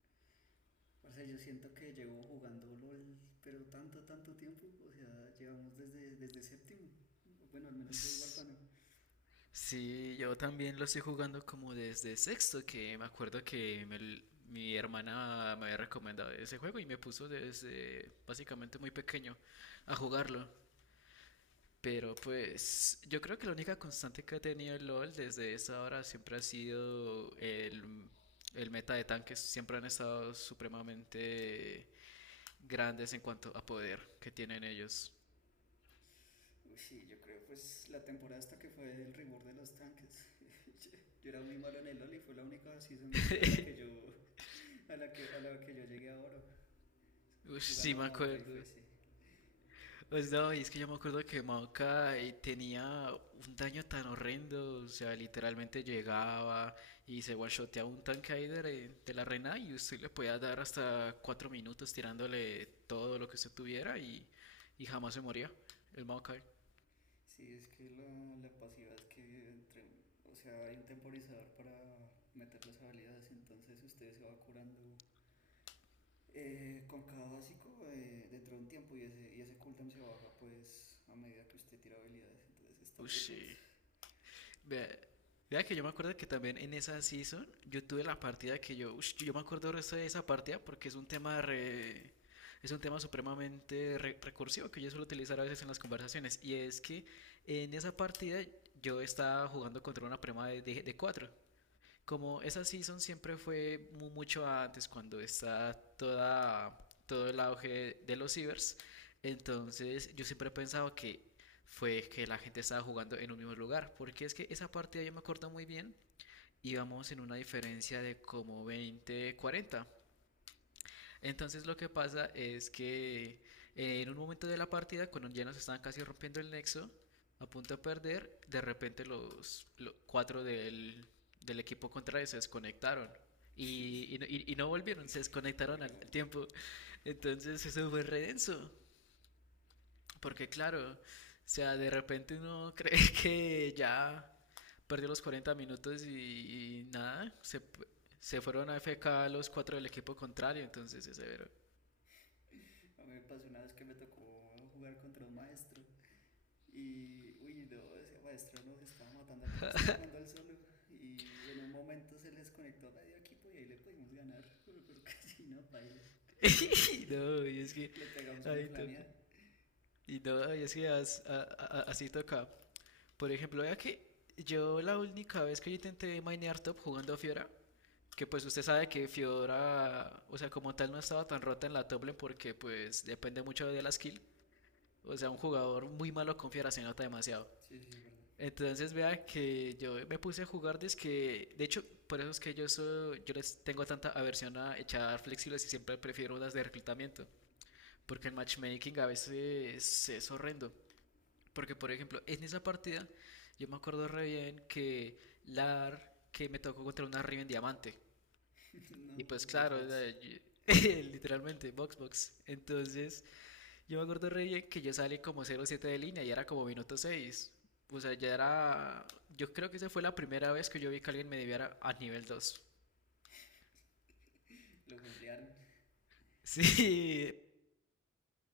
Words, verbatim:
O sea, yo siento que llevo jugando LOL, pero tanto, tanto tiempo. O sea, llevamos desde, desde séptimo. Bueno, al menos yo igual S- para Sí, yo también lo estoy jugando como desde sexto, que me acuerdo que me l- mi hermana me había recomendado ese juego y me puso desde básicamente muy pequeño a jugarlo. Pero pues yo creo que la única constante que ha tenido el LOL desde esa hora siempre ha sido el, el meta de tanques. Siempre han estado supremamente grandes en cuanto a poder que tienen ellos. Uy, sí, yo creo pues la temporada hasta que fue el rigor de los tanques. Yo, yo era muy malo en el LoL y fue la única season a la que yo a la que a la que yo llegué a oro, Uy, sí jugando me Maokai acuerdo. F S. Pues no, y es que yo me acuerdo que Maokai tenía un daño tan horrendo, o sea, literalmente llegaba y se one-shoteaba un tanque ahí de, de la reina y usted le podía dar hasta cuatro minutos tirándole todo lo que usted tuviera y, y jamás se moría el Maokai. Sí, es que la, la pasiva es que entre, o sea, hay un temporizador para meter las habilidades, entonces usted se va curando eh, con cada básico eh, dentro de un tiempo y ese, y ese cooldown se baja pues a medida que usted tira habilidades, entonces está Uy, muy roto. sí. Vea, vea que yo me acuerdo que también en esa season yo tuve la partida que yo, ush, yo me acuerdo el resto de esa partida porque es un tema re, es un tema supremamente re- recursivo que yo suelo utilizar a veces en las conversaciones y es que en esa partida yo estaba jugando contra una prema de, de, de cuatro. Como esa season siempre fue mu- mucho antes cuando está toda, todo el auge de los cibers, entonces yo siempre he pensado que fue que la gente estaba jugando en un mismo lugar, porque es que esa partida yo me acuerdo muy bien, íbamos en una diferencia de como veinte cuarenta. Entonces lo que pasa es que eh, en un momento de la partida, cuando ya nos estaban casi rompiendo el nexo, a punto de perder, de repente los, los cuatro del, del equipo contrario se desconectaron. Y, y, no- y- y no volvieron, se desconectaron al, al No. tiempo. Entonces eso fue re denso. Porque claro, o sea, de repente uno cree que ya perdió los cuarenta minutos y, y nada, se, se fueron a F K los cuatro del equipo contrario, entonces es severo. A mí me pasó una vez que me tocó jugar contra un maestro y, uy, no, ese maestro nos estaba matando a todos jugando al solo y en un momento se les conectó a medio equipo y ahí le pudimos ganar, pero, pero casi no, baila. No, y es que Le pegamos una ahí toca. flaneada. Y no, y es que as- a- a- así toca. Por ejemplo, vea que yo la única vez que yo intenté minear top jugando a Fiora, que pues usted sabe que Fiora, o sea, como tal no estaba tan rota en la top lane porque pues depende mucho de la skill. O sea, un jugador muy malo con Fiora se nota demasiado. Sí, sí, es verdad. Entonces vea que yo me puse a jugar desde que, de hecho, por eso es que yo soy, yo les tengo tanta aversión a echar flexibles y siempre prefiero unas de reclutamiento. Porque el matchmaking a veces es horrendo. Porque, por ejemplo, en esa partida, yo me acuerdo re bien que Lar, que me tocó contra una Riven Diamante. Y No, pues Box claro, o sea, Box. yo- literalmente, box box. Entonces, yo me acuerdo re bien que yo salí como cero siete de línea y era como minuto seis. O sea, ya era... Yo creo que esa fue la primera vez que yo vi que alguien me debiera a nivel dos. Lo golearon. Sí,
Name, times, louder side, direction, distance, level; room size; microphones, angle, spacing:
voice 1, 1.0-6.9 7.3-8.6 36.1-36.2 36.6-44.2 44.5-46.5 47.6-48.9 49.2-49.4 67.4-69.9 70.2-72.1 72.3-75.0 76.3-83.7 133.6-134.3 135.0-135.4 135.7-136.1 140.2-140.4 152.1-156.2 156.7-166.0 166.4-166.9 167.6-169.5 187.7-188.2 208.6-210.0 223.3-223.6 224.5-225.5, left 2 dB, 40° left, 2.6 m, -55 dB
voice 2, 7.9-8.4 9.5-20.5 21.0-21.3 21.8-28.1 28.5-35.1 43.1-43.6 44.4-44.7 47.4-48.6 49.7-65.5 65.9-66.4 75.7-75.8 83.0-83.5 84.0-85.0 85.5-92.0 92.3-98.5 98.8-101.3 101.8-106.7 107.1-115.9 116.2-119.9 120.8-126.9 127.5-131.1 131.4-133.1 133.6-138.7 140.2-144.3 144.6-147.9 148.2-151.5 159.5-160.0 161.3-161.6 166.4-168.0 168.4-168.9 170.1-172.5 172.9-174.0 174.4-177.5 178.1-184.2 185.0-187.4 188.4-191.8 192.1-197.3 197.7-200.7 201.6-206.1 206.3-208.0 209.3-210.4 210.7-217.5 217.9-222.6 225.0-225.2 226.4-227.3, left 5 dB, 55° left, 0.7 m, -40 dB
23.5 x 15.0 x 9.9 m
head